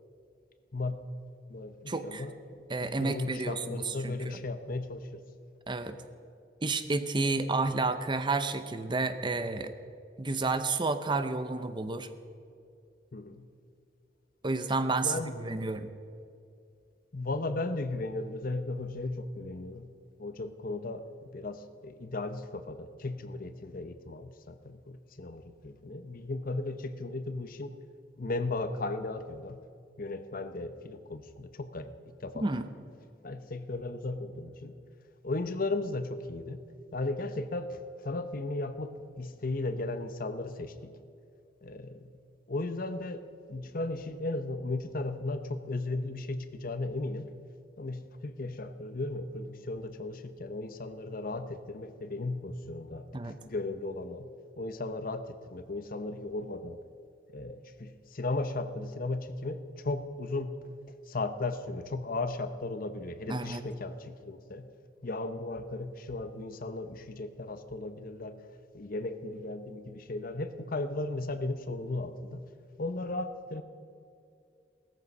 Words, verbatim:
Mart, Mart, Çok inşallah. e, emek Günümüz veriyorsunuz şartlarında böyle bir çünkü. şey yapmaya çalışıyoruz. Evet. İş etiği, ahlakı her şekilde e, güzel su akar yolunu bulur. Hı hı. O yüzden ben size Ben güveniyorum. valla ben de güveniyorum. Özellikle hocaya çok güveniyorum. Hoca bu konuda biraz e, idealist kafada. Çek Cumhuriyeti'nde eğitim almış zaten bu sinemacılık eğitimi. Bildiğim kadarıyla Çek Cumhuriyeti bu işin menbaı kaynağı diyorlar. Yönetmen de film konusunda. Çok garip. İlk defa duydum. Hmm. Belki sektörden uzak olduğum için. Oyuncularımız da çok iyiydi. Yani gerçekten sanat filmi yapmak isteğiyle gelen insanları seçtik. Ee, o yüzden de çıkan işin en azından oyuncu tarafından çok özverili bir şey çıkacağına eminim. Ama işte Türkiye şartları diyorum ya, prodüksiyonda çalışırken o insanları da rahat ettirmek de benim pozisyonumda Evet. görevli olan o. O insanları rahat ettirmek, o insanları yormadan. E, çünkü sinema şartları, sinema çekimi çok uzun saatler sürüyor. Çok ağır şartlar olabiliyor. Hele dış Evet. mekan çekimse. Yağmur var, kara kışı var, bu insanlar üşüyecekler, hasta olabilirler, yemekleri geldiği gibi şeyler. Hep bu kaygılar mesela benim sorumluluğum altında. Onları rahat ettirip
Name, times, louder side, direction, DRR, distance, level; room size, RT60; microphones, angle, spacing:
voice 1, 0.7-1.0 1.5-5.2 9.2-9.3 13.1-13.4 15.0-15.3 17.1-19.9 20.2-27.7 28.2-29.6 30.0-32.5 33.2-34.7 35.2-36.6 36.9-40.9 41.6-42.1 42.5-43.2 43.5-47.3 47.8-54.3 54.6-56.8 57.3-60.6 61.1-64.7 65.0-68.4 68.7-72.4 72.8-73.6, left 2 dB, 50° left, 10 dB, 0.8 m, -36 dB
voice 2, 1.9-2.2 2.7-4.4 5.7-6.0 6.6-9.7 10.2-12.1 14.4-15.9 32.3-32.7 53.1-53.4 63.3-63.6, right 3 dB, 25° right, 10 dB, 0.7 m, -31 dB
17.5 x 14.0 x 5.4 m, 2.4 s
head